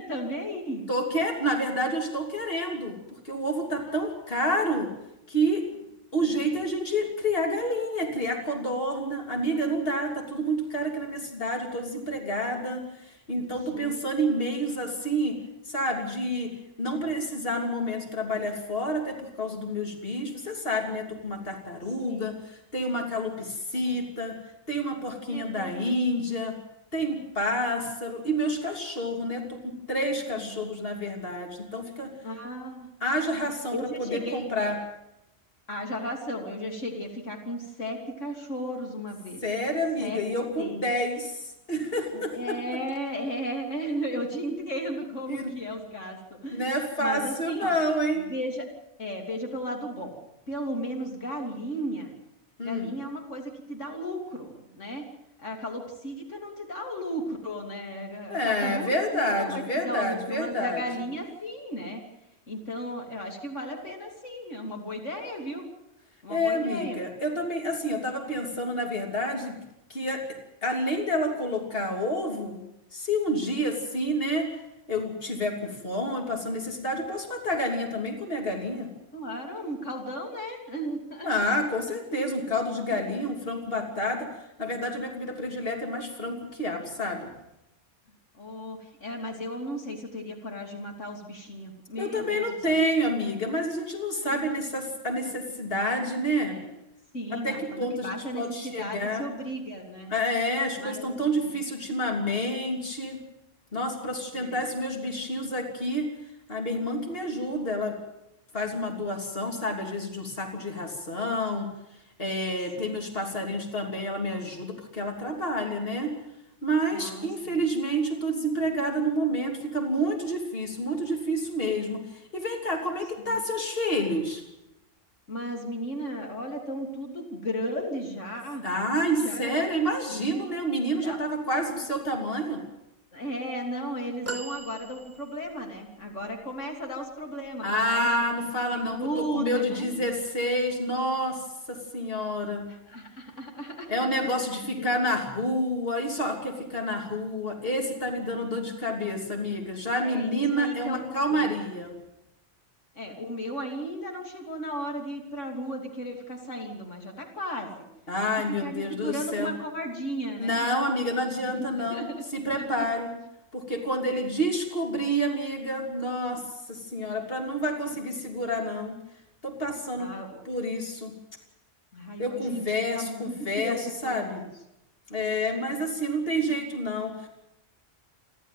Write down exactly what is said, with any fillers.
Também? Tô que... Na verdade, eu estou querendo, porque o ovo tá tão caro que o jeito é a gente criar galinha, criar codorna. Amiga, não dá, tá tudo muito caro aqui na minha cidade, eu tô desempregada. Então, tô pensando em meios assim, sabe, de não precisar no momento trabalhar fora, até por causa dos meus bichos. Você sabe, né? Tô com uma tartaruga, tenho uma calopsita, tenho uma porquinha da Índia, tem pássaro e meus cachorros, né? Tô com três cachorros, na verdade. Então, fica... Ah, haja ração para poder cheguei... comprar. Haja ração. Eu já cheguei a ficar com sete cachorros uma vez. Sério, amiga? Sete, e eu com dez. É, é, eu te entendo como que é os gastos. Não é fácil. Mas, assim, não, ó, hein? Veja, é, veja pelo lado bom. Pelo menos galinha, galinha hum. é uma coisa que te dá lucro, né? A calopsita não te dá lucro, né? É, verdade, não, verdade, não, verdade. A galinha sim, né? Então, eu acho que vale a pena sim, é uma boa ideia, viu? Uma é, boa amiga, ideia. Eu também, assim, eu tava pensando, na verdade, que além dela colocar ovo, se um dia assim, né, eu tiver com fome, passando necessidade, eu posso matar a galinha também, comer a galinha. Claro, um caldão, né? Ah, com certeza, um caldo de galinha, um frango com batata. Na verdade, a minha comida predileta é mais frango que quiabo, sabe? Oh, é, mas eu não sei se eu teria coragem de matar os bichinhos. Meu eu também Deus. Não tenho, amiga, mas a gente não sabe a necessidade, né? Sim, até que ponto a gente pode chegar. Se obriga, né? É, as coisas estão tão difíceis ultimamente. Nossa, para sustentar esses meus bichinhos aqui, a minha irmã que me ajuda, ela faz uma doação, sabe, às vezes de um saco de ração. É, tem meus passarinhos também, ela me ajuda porque ela trabalha, né? Mas, Nossa. Infelizmente, eu estou desempregada no momento, fica muito difícil, muito difícil mesmo. E vem cá, como é que tá seus filhos? Mas, menina, olha, estão tudo grande já. Ai, já. Sério? Imagino, né? O menino já estava quase do seu tamanho. É, não, eles não agora dão um problema, né? Agora começa a dar os problemas. Ah, né? Não fala não, eu tô com o meu de dezesseis, nossa senhora. É um negócio de ficar na rua, e só quer ficar na rua. Esse tá me dando dor de cabeça, amiga. Já a menina é uma calmaria. É, o meu ainda não chegou na hora de ir pra rua, de querer ficar saindo, mas já tá quase. Ai, meu Deus do céu. Uma covardinha, né? Não, amiga, não adianta não. Se prepare, porque quando ele descobrir, amiga, nossa senhora, pra, não vai conseguir segurar não. Tô passando ah, por isso. Ai, eu converso, converso, sabe? É, mas assim, não tem jeito não.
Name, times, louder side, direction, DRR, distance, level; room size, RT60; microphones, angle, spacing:
voice 1, 0.0-0.9 3.8-4.1 9.6-9.8 13.6-14.0 14.7-14.8 22.1-22.4 23.7-24.1 25.2-25.8 30.4-30.7 32.2-32.9 33.7-34.7 35.7-39.4 40.0-40.2 40.6-40.8 42.1-46.6 47.0-47.7 48.2-48.7 49.0-50.1 50.5-52.1 52.6-55.1 55.4-62.0 62.5-65.6 66.2-67.0 79.1-81.3 82.1-82.5 82.9-83.0 88.3-92.7 94.2-94.4 96.5-96.7 97.1-100.1 100.8-101.1 101.4-101.5 104.3-104.6 112.8-112.9 116.9-117.6 123.2-123.4 125.3-128.6 129.2-129.6 130.1-130.4 131.0-131.2 133.1-138.3 138.7-139.9 142.7-144.0 144.2-144.4 144.7-144.9 148.3-148.7 150.0-151.6 152.9-157.9 158.2-158.3 158.6-160.7 161.6-162.2 162.6-162.7 167.9-168.0 170.0-170.4 171.9-173.8 174.0-174.5 175.7-175.8, equal, 90° left, 2 dB, 3.4 m, -35 dB
voice 2, 0.9-4.9 5.3-5.6 6.1-15.4 15.6-24.4 24.7-26.6 26.9-32.1 33.0-34.8 39.4-42.6 45.3-45.5 46.5-48.3 52.6-52.9 58.3-60.8 66.3-69.6 69.9-70.2 70.6-72.6 72.9-74.6 74.9-78.9 81.2-84.3 84.6-87.3 92.0-96.6 97.3-99.2 100.1-103.2 103.7-106.1 106.5-108.0 108.5-111.7 112.2-116.2 116.6-124.4 128.6-132.6 137.6-142.7 143.9-152.0 158.1-159.5 160.4-162.1 162.3-163.1 163.5-168.9 169.4-170.1 170.4-171.1 172.2-174.4 175.1-177.3, equal, 50° left, 2 dB, 3.4 m, -29 dB
sound 1, 134.3-135.7 136.4-136.5, right 3 dB, 15° right, 1.0 m, -38 dB
29.0 x 12.5 x 9.2 m, 0.88 s
omnidirectional pair, 1.2 m